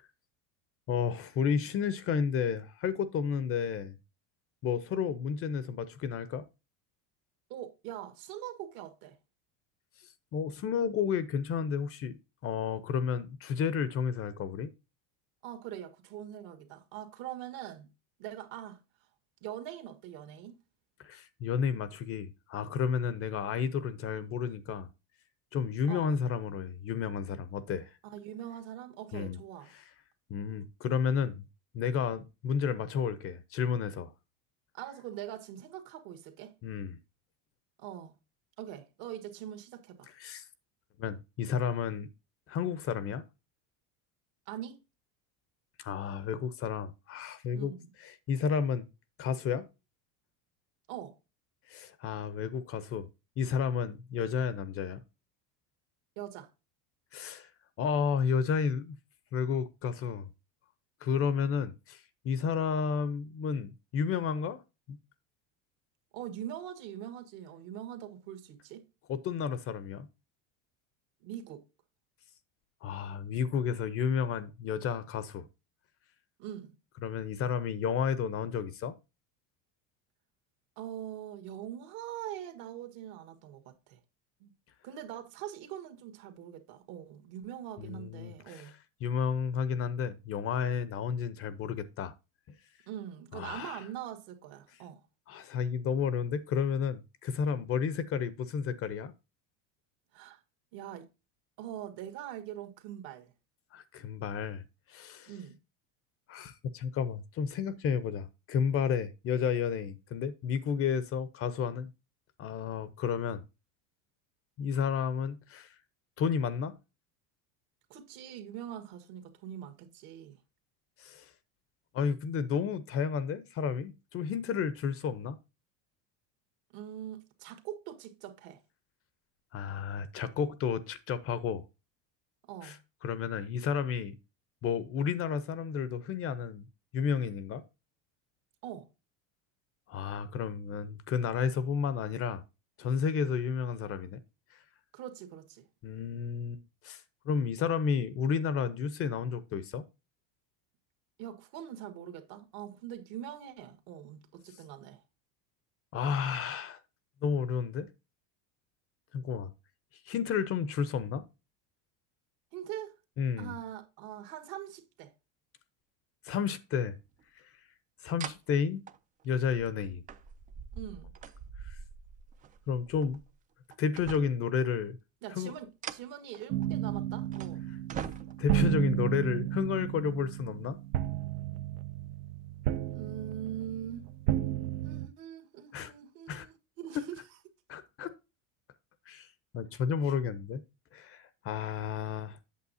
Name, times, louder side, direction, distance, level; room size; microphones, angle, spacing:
voice 1, 0.9-4.0 4.6-6.4 10.3-12.2 12.4-14.7 21.0-24.9 25.5-28.0 29.1-29.4 29.7-29.8 30.3-31.4 31.7-34.1 36.6-37.0 40.2-40.5 41.0-42.1 42.5-43.2 45.8-48.9 49.2-49.6 51.7-53.1 53.4-55.0 57.1-57.5 57.8-59.0 59.3-60.3 61.0-64.6 64.9-65.0 69.1-70.1 72.8-75.5 77.0-78.9 87.8-88.7 89.0-92.1 93.3-93.8 95.3-99.1 103.7-104.6 104.9-105.3 106.3-111.9 112.4-113.4 114.6-115.7 116.2-116.7 121.0-121.3 121.9-125.4 129.5-131.6 132.6-132.8 133.0-134.1 134.6-136.6 136.9-137.6 139.9-142.4 142.8-144.2 145.8-149.9 155.9-156.8 157.2-157.9 159.1-159.5 160.1-161.2 163.2-163.5 166.2-167.0 168.0-168.8 169.2-170.0 171.6-171.8 172.7-173.2 173.8-175.0 175.3-175.5 178.4-180.8 185.7-185.9 186.3-186.5 187.7-188.1 189.1-189.3 189.5-190.6 190.9-192.4, left 7 dB, 35° left, 0.7 m, -32 dB
voice 2, 7.5-9.2 15.4-17.9 18.2-18.8 19.4-20.6 25.9-26.1 28.0-29.7 34.7-36.5 37.8-38.2 38.6-40.1 44.5-44.8 47.5-47.9 50.9-51.1 56.2-56.5 66.1-68.8 71.2-71.6 76.4-76.7 80.8-84.0 84.4-84.5 84.8-88.7 92.9-95.0 100.1-100.4 100.7-101.1 101.6-103.3 105.3-105.6 117.9-120.4 126.7-128.6 132.5-132.8 138.6-138.9 144.9-145.6 151.2-155.0 162.5-162.9 163.4-165.1 170.7-171.1 175.2-177.6 182.9-184.1 184.8-187.2 188.0-188.1, right 11 dB, 65° right, 1.8 m, -43 dB
sound 1, 167.2-167.3 168.2-168.4 168.9-173.4 173.7-174.5 175.6-176.8 177.3-177.5 177.9-178.6 179.6-179.7, right 7 dB, 20° right, 0.4 m, -43 dB
sound 2, 176.5-185.1, right 12 dB, 85° right, 0.9 m, -33 dB
8.3 x 7.1 x 2.7 m
cardioid pair, 140°, 39 cm